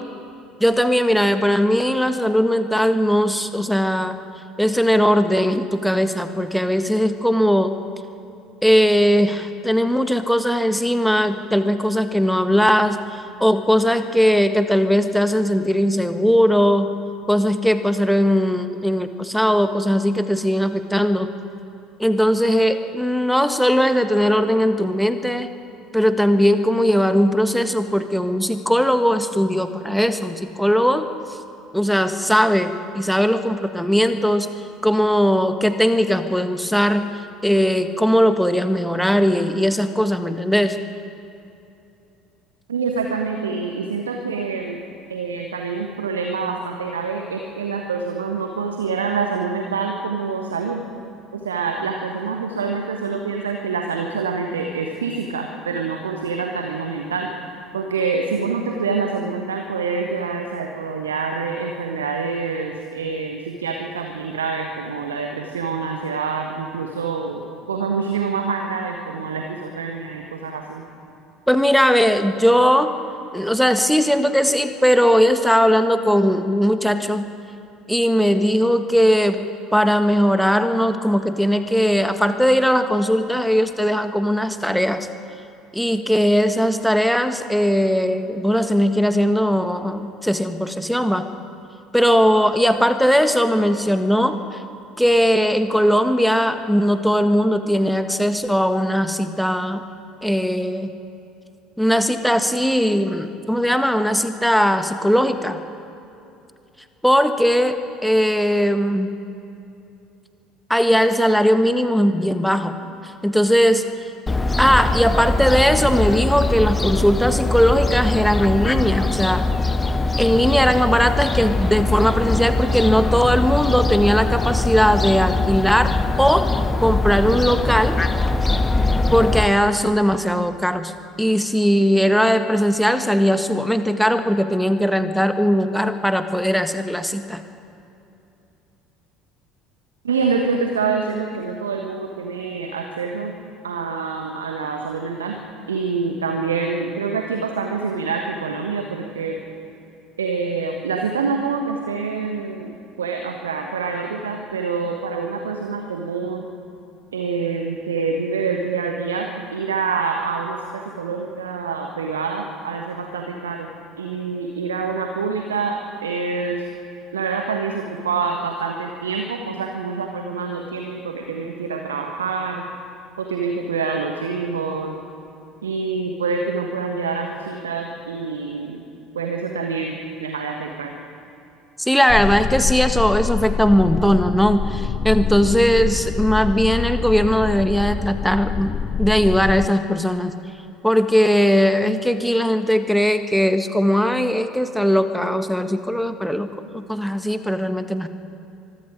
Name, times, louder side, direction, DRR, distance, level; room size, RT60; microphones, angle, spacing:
voice 1, 0.6-4.2 4.6-7.8 8.6-16.9 17.3-21.3 22.0-25.5 25.9-31.1 31.7-34.5 34.8-37.1 37.4-40.8 71.5-72.9 73.3-77.2 77.9-85.1 85.7-91.3 91.9-94.6 95.0-99.8 100.2-100.9 101.8-105.6 107.0-109.1 110.7-112.7 113.2-113.8 114.6-119.5 120.2-126.5 126.8-128.0 129.1-130.9 131.2-137.4 181.8-188.7 189.0-190.3 190.8-198.1, equal, ahead, 8 dB, 1.4 m, -19 dB
voice 2, 42.7-44.8 45.1-50.8 51.3-57.3 57.7-70.8 140.0-143.3 143.6-145.4 145.7-149.4 150.2-152.7 153.0-156.5 157.1-163.7 164.0-166.7 167.1-172.6 173.2-175.0 175.6-178.8 179.1-181.0, right 5 dB, 75° right, 4 dB, 1.3 m, -26 dB
Fowl, 114.3-129.5, left 2 dB, 15° left, 1.1 m, -21 dB
sound 1, 182.1-189.7, left 6 dB, 35° left, 0.5 m, -25 dB
24.5 x 21.5 x 5.1 m, 2.8 s
figure-of-eight pair, 60°, 0 cm